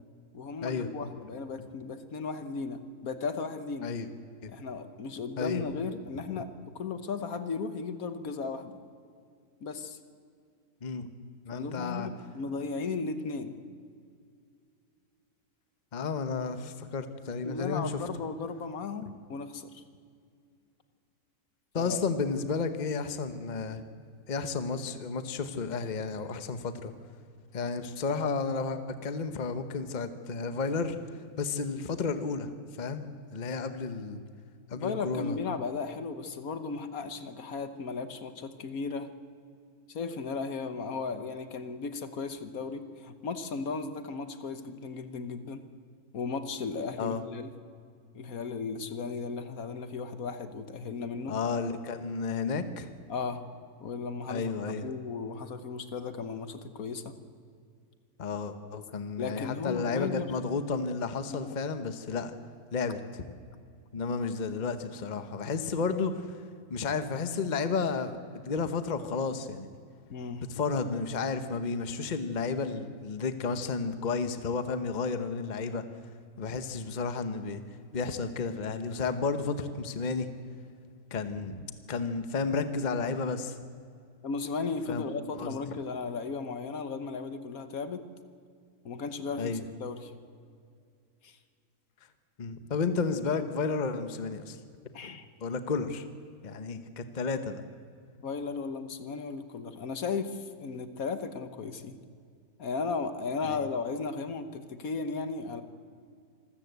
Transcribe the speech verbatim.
وهم ايوه جابوا واحده، بقينا بقت بقت اتنين واحد لينا، بقت تلاتة واحد لينا. ايوه احنا مش قدامنا ايوه. غير ان احنا بكل بساطه حد يروح يجيب ضربه جزاء واحده بس. امم انت. فنبقى احنا مضيعين الاتنين. اه انا افتكرت تقريبا تقريبا نلعب شفته. ضربه وضربه معاهم ونخسر. انت اصلا بالنسبه لك ايه احسن آه، ايه احسن ماتش ماتش شفته للاهلي يعني، او احسن فتره؟ يعني بصراحه انا لو هتكلم فممكن ساعه آه، فايلر، بس الفتره الاولى فاهم، اللي هي قبل ال... قبل فايلر كان الكورونا. بيلعب اداء حلو بس برضه محققش نجاحات، ما لعبش ماتشات كبيره. شايف ان لا هي ما هو يعني كان بيكسب كويس في الدوري. ماتش سان داونز ده كان ماتش كويس جدا جدا جدا. وماتش الاهلي اه والهلال، الهلال السوداني ده اللي احنا تعادلنا فيه واحد واحد وتأهلنا منه. اه اللي كان هناك. اه ولما حذف ايوه ايوه. اخوه وحصل فيه مشكله، ده كان من الماتشات الكويسه. اه كان يعني لكن حتى هو اللعيبه كانت فايلر مضغوطه من اللي حصل فعلا، بس لا لعبت. انما مش زي دلوقتي بصراحه، بحس برضو مش عارف، بحس اللعيبه بتجيلها فتره وخلاص يعني، مم. بتفرهد مش عارف، ما بيمشوش اللعيبه الدكه مثلا كويس، اللي هو فاهم يغير ما بين اللعيبه. ما بحسش بصراحه ان بي بيحصل كده في الاهلي. وساعات برضو فتره موسيماني كان كان فاهم مركز على اللعيبه بس. موسيماني فضل فاهم لغاية فترة قصدي. مركز على لعيبة معينة لغاية ما اللعيبة دي كلها تعبت، وما كانش بيعرف يمسك ايوه. الدوري. مم. طب انت بالنسبه لك فايلر ولا موسيماني اصلا، ولا كولر؟ يعني كانت ثلاثه بقى. فايلر ولا موسيماني ولا كولر؟ أنا شايف إن التلاتة كانوا كويسين. يعني أنا يعني أنا لو ايوه. عايزني أقيمهم تكتيكيا يعني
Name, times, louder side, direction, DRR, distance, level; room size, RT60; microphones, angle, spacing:
voice 1, 0.3-3.9 4.5-6.5 6.7-8.7 9.6-10.0 11.5-13.6 17.4-19.8 21.8-22.0 34.7-39.1 39.9-45.6 46.1-47.5 48.1-51.3 53.1-53.4 53.8-54.5 54.8-57.1 59.2-60.3 61.3-61.6 70.1-70.4 84.2-88.0 88.8-90.1 91.2-91.4 94.9-95.3 98.2-102.0 102.6-105.6, left 4 dB, 65° left, 10 dB, 1.5 m, -35 dB
voice 2, 11.4-12.1 15.9-18.0 21.7-23.8 24.3-26.9 27.5-32.5 32.8-34.2 34.7-35.4 47.0-47.2 51.3-52.9 54.3-54.9 58.2-62.3 62.7-63.3 63.9-66.4 66.7-68.2 68.4-69.7 70.4-75.8 76.4-77.6 77.9-80.3 81.1-83.6 84.9-85.0 85.3-85.7 89.4-89.6 92.4-94.6 95.0-95.2 95.4-96.0 96.4-97.6 103.4-103.6, left 4 dB, 35° left, 9 dB, 1.0 m, -32 dB
26.0 x 13.5 x 8.1 m, 2.3 s
omnidirectional pair, 1.6 m